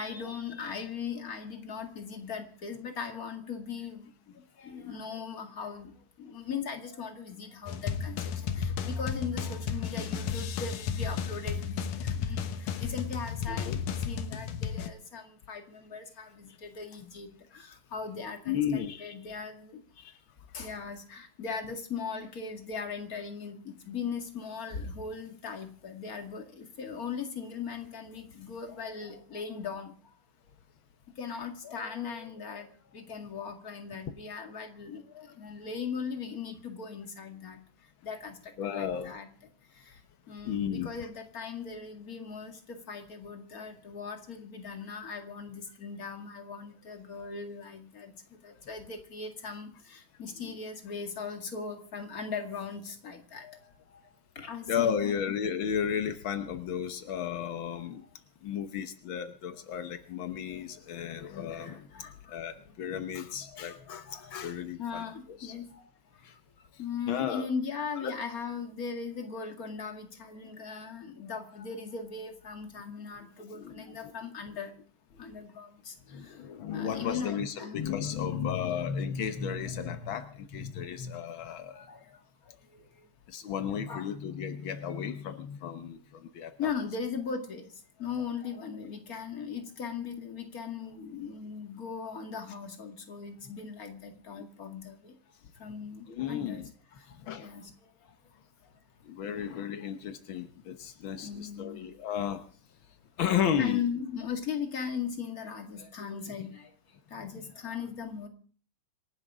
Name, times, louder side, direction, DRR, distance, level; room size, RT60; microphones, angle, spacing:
voice 1, 0.0-5.9 6.2-18.6 19.0-19.8 20.5-29.9 31.2-37.6 38.0-39.3 40.3-48.1 48.4-54.0 54.4-55.1 60.5-60.8 61.5-62.3 62.6-62.7 63.5-63.6 63.9-64.3 64.8-65.8 66.8-74.7 75.2-75.9 76.2-76.3 76.7-77.8 81.5-82.2 82.5-82.6 83.9-84.1 86.6-87.7 88.0-95.1 95.6-96.7 97.3-97.7 101.2-101.9 103.6-106.7 107.1-108.3, left 6 dB, 30° left, 4 dB, 2.0 m, -39 dB
sound 1, 7.7-14.9, left 7 dB, 70° left, 2.6 m, -33 dB
voice 2, 13.5-13.8 18.5-19.4 20.0-20.1 38.6-39.1 40.4-41.1 50.4-50.6 54.7-58.0 58.4-61.9 62.3-65.0 65.4-65.5 66.2-66.3 67.1-67.5 68.0-68.1 73.5-74.1 76.1-81.8 83.3-86.7 94.3-94.4 96.1-96.7 97.2-97.5 99.0-102.4 103.2-103.8 107.2-107.4, left 8 dB, 85° left, 8 dB, 1.1 m, -34 dB
27.0 x 12.0 x 3.7 m, 0.43 s
omnidirectional pair, 3.9 m